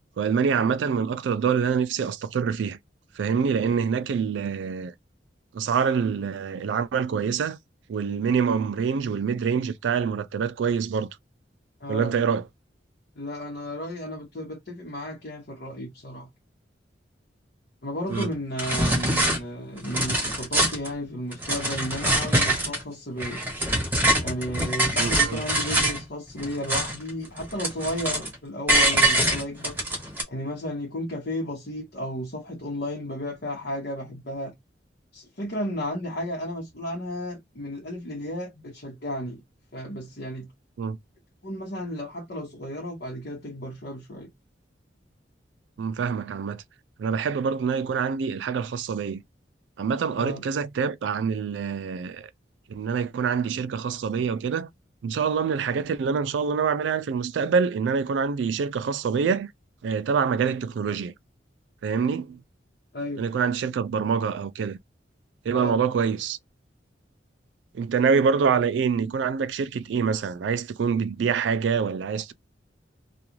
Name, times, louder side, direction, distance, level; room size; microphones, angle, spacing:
voice 1, 0.2-2.8 3.2-4.9 5.5-7.6 7.9-11.1 11.9-12.4 18.1-18.3 25.0-25.4 40.8-41.0 45.8-46.6 47.0-49.2 49.8-52.3 52.7-54.7 55.0-59.5 59.8-61.1 61.8-62.4 63.2-64.8 65.5-66.4 67.7-72.3, right 6 dB, 80° right, 0.3 m, -25 dB
voice 2, 11.8-12.2 13.1-16.3 17.8-23.4 24.2-29.8 30.3-34.5 35.1-39.4 39.7-40.5 41.4-44.3 50.1-50.4 62.9-63.3 65.5-65.8, equal, 65° left, 0.9 m, -33 dB
Alluminium Cuts Moving, 18.1-18.2 18.6-19.4 19.8-20.9 21.3-22.8 23.2-26.0 26.4-27.1 27.4-28.3 28.7-30.2, right 1 dB, 10° right, 0.9 m, -24 dB
2.5 x 2.3 x 2.9 m
head